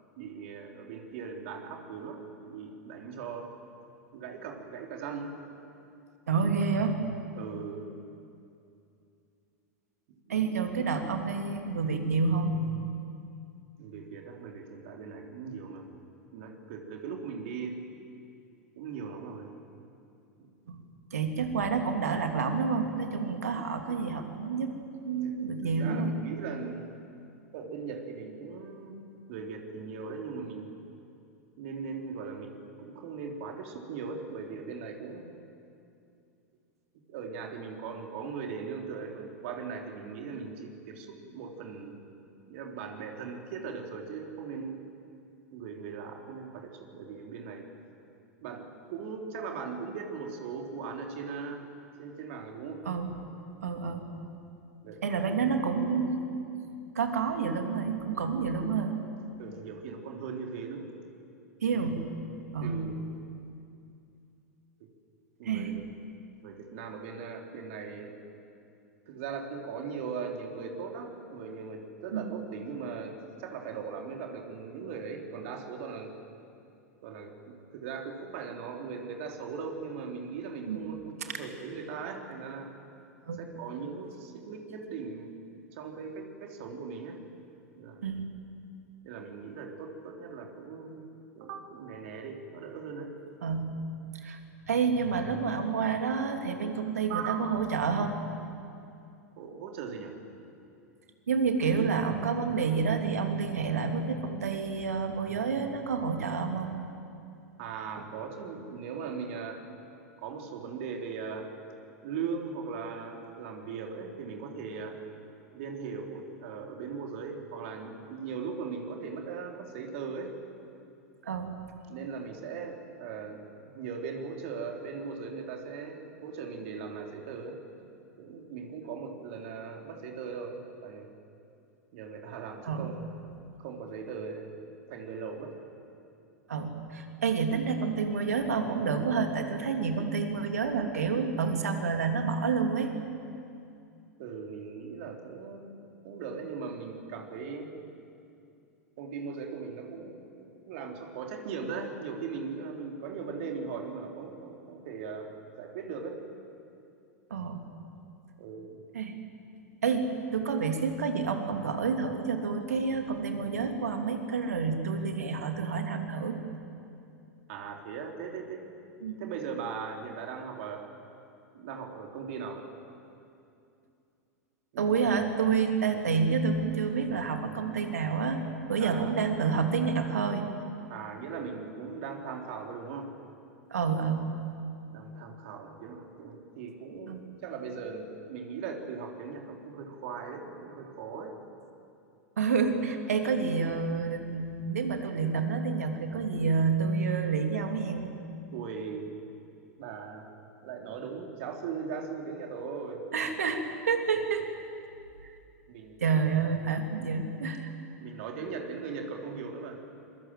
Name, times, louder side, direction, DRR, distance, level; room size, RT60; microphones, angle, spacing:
voice 1, 0.2-3.5 4.1-5.4 7.4-7.9 10.3-10.6 13.8-15.9 16.3-17.8 18.8-19.6 20.4-20.5 25.2-25.3 25.6-26.9 27.5-29.0 29.3-30.7 31.6-35.3 37.1-42.0 42.5-44.8 45.5-47.7 48.4-51.7 52.0-52.9 54.8-55.2 59.4-60.9 62.6-63.0 64.8-64.9 65.4-65.8 66.4-68.2 69.1-76.1 77.0-82.7 83.4-85.3 85.7-87.2 87.7-88.0 89.0-91.1 91.3-93.1 97.1-97.5 99.4-100.2 107.6-109.6 110.2-111.5 112.0-115.0 115.5-120.3 121.9-123.4 123.7-131.1 131.9-133.0 133.6-134.5 134.9-135.6 144.2-145.7 146.0-147.7 149.0-155.3 155.6-156.2 158.4-158.8 167.5-168.7 169.2-170.9 171.5-172.7 174.7-175.0 178.8-179.3 180.9-183.1 184.9-191.4 198.5-199.1 199.8-200.3 200.6-203.1 205.7-206.0 207.0-207.1 208.0-209.8, right 5 dB, 55° right, 2 dB, 3.6 m, -39 dB
voice 2, 6.3-7.0 10.3-12.9 20.7-20.8 21.1-24.7 25.0-26.1 52.8-53.1 53.6-54.1 55.0-56.2 56.9-58.9 61.6-62.0 62.5-62.9 65.4-65.7 72.1-72.3 80.7-80.8 83.3-83.4 88.0-88.3 93.4-93.7 94.2-94.4 94.7-98.1 101.3-106.7 121.2-121.5 132.6-132.9 136.5-142.9 157.3-157.6 158.9-159.1 159.8-166.4 169.0-169.1 174.8-178.4 178.7-180.5 183.7-184.3 187.1-187.2 192.4-198.1 203.1-204.4 205.2-205.3 206.0-207.7, right 5 dB, 75° right, 4 dB, 3.1 m, -29 dB
27.0 x 23.5 x 7.7 m, 2.6 s
figure-of-eight pair, 95°, 8 cm